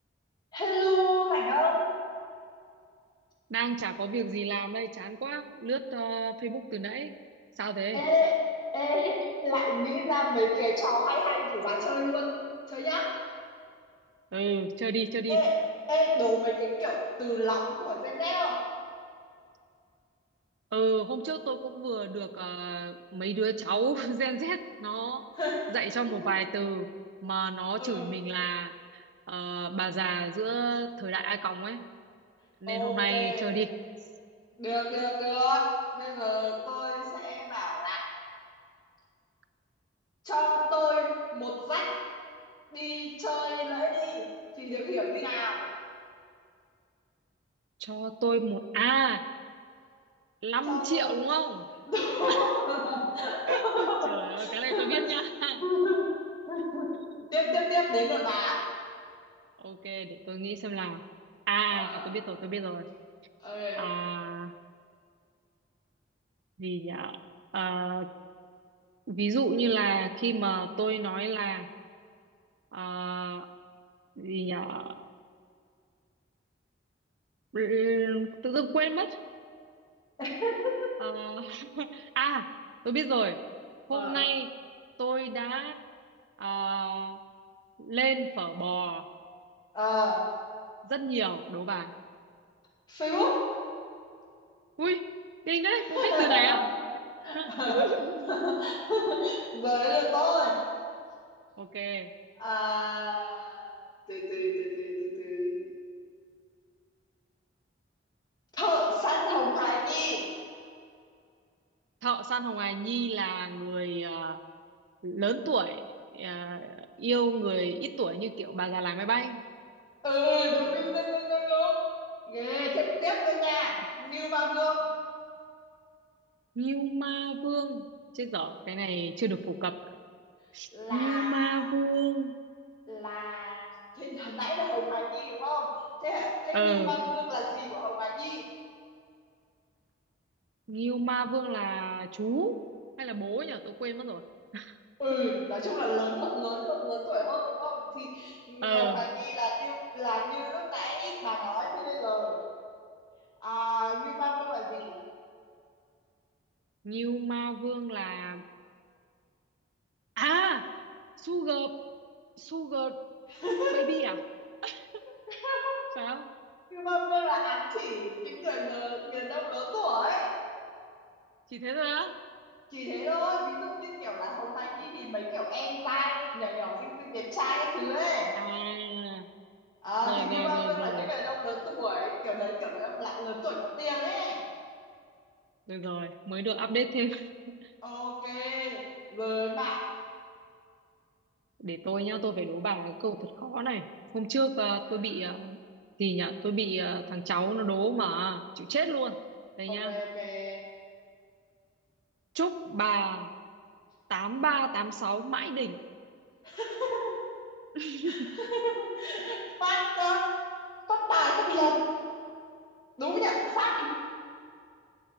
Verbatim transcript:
Hello Thành ơi, Đang chả có việc gì làm đây, chán quá, lướt ờ, Facebook từ nãy. Sao thế? ê, ê, lại nghĩ ra mấy cái trò hay hay rủ bà chơi luôn, chơi nhá. Ừ, chơi đi, chơi Ê, đi. ê, đố mấy cái kiểu từ lóng của Gen Z không? Ừ, hôm trước tôi cũng vừa được ờ, mấy đứa cháu Gen Z nó dạy cho một vài từ mà nó chửi Ừ, mình là ờ, bà già giữa thời đại A còng ấy. Nên hôm ok, nay chơi đi. được, được, được. Bây giờ tôi sẽ bảo là cho tôi một dách đi chơi lễ đi, thì được hiểu như nào? Cho tôi một A, năm Cho triệu tôi... đúng không? Trời ơi, cái này tôi biết nha. tiếp, tiếp, tiếp, đến lượt bà. Ok, để tôi nghĩ xem nào. À, à tôi biết rồi, tôi biết rồi. À, Ok. gì nhỉ? À, ví dụ như là khi mà tôi nói là à, gì nhỉ? Ừm, tự dưng quên mất. À, à, tôi biết rồi. Hôm Ờ. nay tôi đã à, lên phở bò Ờ. rất nhiều, đố bà. Facebook. Ui, kinh đấy, cũng biết từ này á. Giờ đến lượt tôi. Ok. À, từ từ từ từ từ từ thợ săn Hồng Hải Nhi. Thợ săn Hồng Hà Nhi là người ờ, lớn tuổi, ờ, yêu người ít tuổi như kiểu bà già lái máy bay. Ừ, đúng đúng đúng đúng đúng đúng. Ghê, tiếp tiếp nữa nha, Ngưu Ma Vương. Ngưu Ma Vương, chết dở, cái này chưa được phổ cập. Ngưu Ma là Vương. là thì hồi nãy là Hồng Hải Nhi đúng không? Thế thế Ngưu Ma ờ Vương là gì của Hồng Hải Nhi? Ngưu Ma Vương là chú hay là bố nhỉ, tôi quên mất rồi. Ừ, nói chung là lớn hơn lớn hơn lớn tuổi hơn đúng không? Thì Hồng Hà ờ Nhi là như là như lúc nãy bà nói, thì bây giờ à, Ngưu Ma Vương là gì? Ngưu Ma Vương là à Sugar Sugar Baby à, phải không? Ngưu Ma Vương là ám chỉ những người lớn, người đông lớn tuổi. Chỉ thế thôi á? Chỉ thế thôi, ví dụ như kiểu là Hồng Hà Nhi thì mấy kiểu em trai nhỏ nhỏ xinh xinh đẹp trai các thứ ấy. À, À, thì rồi Ngưu rồi Ma rồi Vương là những rồi người đông lớn tuổi, kiểu đấy kiểu đấy là lớn tuổi có tiền ấy. được rồi, mới được update thêm. Ok, rồi bạn. Để tôi nhá, tôi phải đố bà cái câu thật khó này. Hôm trước ờ, tôi bị ờ, gì nhỉ, tôi bị ờ, thằng cháu nó đố mà chịu chết luôn. Đây Ok, nhá. ok. Chúc bà tám ba tám sáu mãi đỉnh. Phát phát tài không lộc, đúng nhỉ? Phát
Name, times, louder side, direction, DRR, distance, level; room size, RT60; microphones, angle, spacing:
voice 1, 0.5-1.8 7.9-8.3 8.7-9.2 9.4-12.3 12.7-13.1 15.3-15.5 15.9-18.6 25.4-25.6 26.1-26.3 27.8-28.1 32.7-33.5 34.6-35.6 35.9-38.0 40.3-41.9 42.7-44.3 44.6-45.6 50.7-51.1 51.9-55.2 55.6-56.1 56.5-56.9 57.3-58.6 61.7-62.1 63.4-63.9 80.2-80.9 83.9-84.2 89.7-90.2 92.9-93.4 95.9-96.6 97.2-97.8 98.3-100.6 102.4-103.7 104.1-105.6 108.6-110.2 120.0-121.8 122.3-124.8 130.7-131.7 132.9-135.7 136.0-138.4 145.0-152.4 153.4-154.9 163.4-163.8 165.0-165.8 166.7-170.3 172.7-178.3 179.8-184.4 187.8-188.8 189.1-189.8 199.7-200.6 206.4-207.2 208.0-210.3 210.9-211.8 213.0-213.9, left 1 dB, 25° left, -2 dB, 2.1 m, -30 dB
voice 2, 3.5-7.1 7.6-8.0 14.3-15.4 20.7-25.2 25.7-26.9 27.2-28.7 29.3-31.8 32.6-33.7 47.8-49.2 50.4-51.6 52.3-52.5 53.5-55.6 57.5-57.6 59.6-61.0 61.5-62.9 63.8-64.5 66.6-67.2 67.5-68.1 69.1-71.7 72.7-73.5 74.2-75.1 77.5-79.1 81.0-82.5 82.8-83.4 83.9-84.5 85.0-85.8 86.4-87.2 87.8-89.0 90.8-91.9 94.8-95.0 95.5-96.6 97.3-98.4 101.6-102.1 112.0-114.4 115.0-115.9 116.1-119.4 126.6-127.9 128.1-129.7 130.5-132.3 136.5-136.9 140.7-142.6 143.0-144.2 144.5-144.7 148.6-149.0 156.8-158.4 160.2-160.6 161.2-161.7 162.4-163.0 163.7-164.2 164.6-164.9 166.0-166.3 171.5-172.1 178.4-179.3 180.0-181.1 185.7-187.6 191.6-193.9 194.1-195.6 196.0-199.2 199.6-199.9 202.3-203.3 204.1-205.8 207.7-208.3, right 5 dB, 90° right, 12 dB, 0.6 m, -30 dB
8.0 x 7.7 x 8.1 m, 2.2 s
head